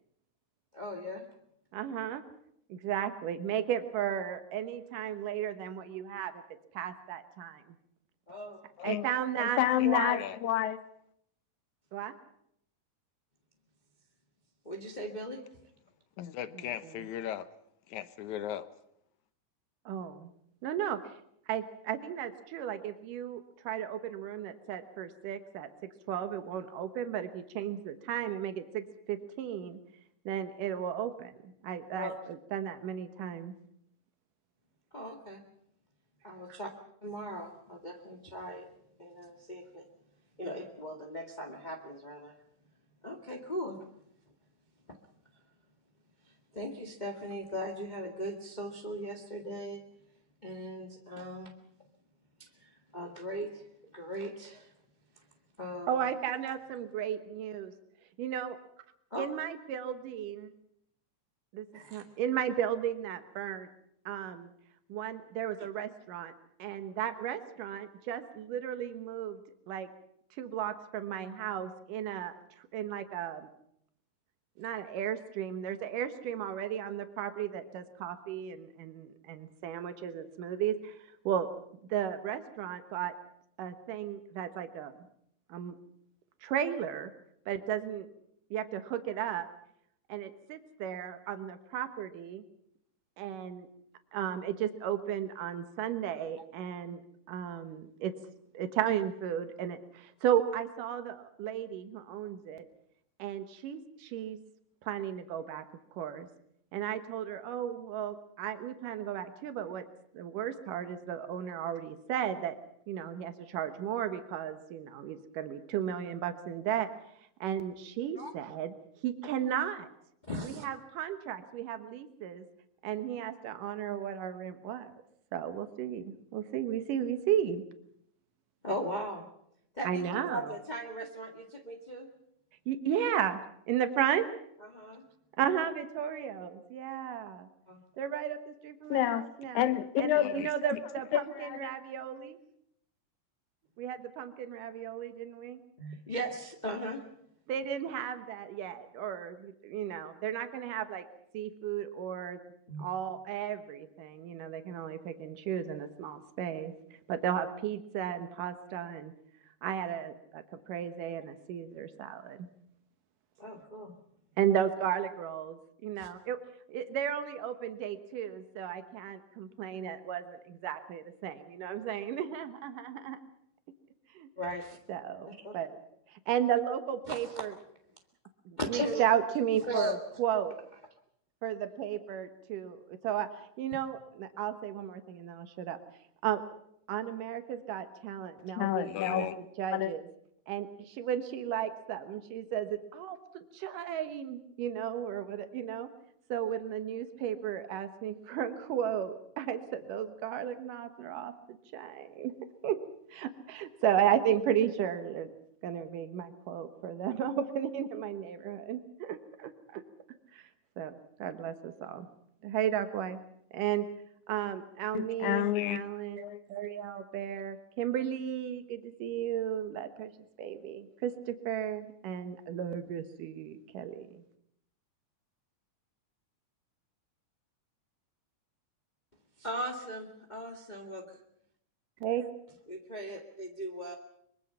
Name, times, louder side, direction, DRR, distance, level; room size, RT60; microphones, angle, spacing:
voice 1, 0.7-1.3 8.3-8.7 14.6-15.4 19.9-20.0 31.9-32.1 34.9-35.4 36.2-36.7 37.0-38.7 39.0-39.8 40.4-42.3 43.0-43.8 44.9-45.0 46.5-49.8 50.4-51.5 52.4-53.6 53.9-54.7 55.6-56.0 59.1-59.3 61.7-62.0 118.1-118.3 120.2-120.7 128.6-129.3 129.7-132.1 134.7-135.0 137.7-137.8 145.8-147.0 152.7-152.8 163.4-163.9 166.0-166.1 174.4-174.8 175.2-175.5 177.1-177.2 178.6-179.1 179.7-180.0 229.4-231.1 232.7-233.9, equal, 20° left, 2 dB, 1.3 m, -38 dB
voice 2, 1.7-2.2 2.7-6.4 6.7-7.6 8.8-10.2 11.9-12.1 16.5-17.1 19.9-20.3 20.6-21.0 21.5-29.8 30.3-33.5 36.5-36.6 55.9-57.7 58.2-58.6 59.2-60.5 61.5-63.7 64.1-64.5 64.9-66.3 66.6-69.4 69.7-69.9 70.4-73.5 74.6-81.0 81.2-81.5 81.9-83.1 83.6-85.0 85.5-85.8 86.4-87.1 87.5-88.1 88.5-89.5 90.1-92.4 93.2-93.7 94.1-97.0 97.3-98.1 98.5-102.7 103.2-104.4 104.8-105.6 105.9-106.3 106.7-109.9 110.1-112.6 112.9-116.9 117.4-118.7 119.0-119.9 120.4-122.4 122.8-124.9 125.3-127.6 129.8-130.5 132.7-133.4 133.7-134.3 135.4-137.5 138.0-139.6 140.0-142.4 143.8-145.6 147.5-151.0 151.3-152.4 152.8-156.7 157.1-159.1 159.6-162.5 164.4-166.4 166.7-173.2 174.1-174.3 174.9-175.3 175.5-175.7 176.1-177.5 178.5-180.6 181.4-183.3 183.6-185.8 186.2-186.4 186.9-189.3 189.6-190.1 190.5-195.9 196.3-202.3 202.6-202.8 203.1-205.3 205.6-209.8 210.3-210.5 210.8-212.1 212.4-213.2 213.5-213.9 214.3-216.2 216.5-220.1 220.4-224.2 232.0-232.3, right 10 dB, 80° right, 9 dB, 2.9 m, -34 dB
voice 3, 9.4-10.8 16.2-17.5 17.9-18.7 138.9-139.3 139.5-140.8 141.1-141.7 188.6-189.4 189.7-189.9 214.9-215.9 216.2-216.4, left 12 dB, 70° left, 13 dB, 2.3 m, -30 dB
24.0 x 23.5 x 5.7 m, 0.73 s
omnidirectional pair, 3.7 m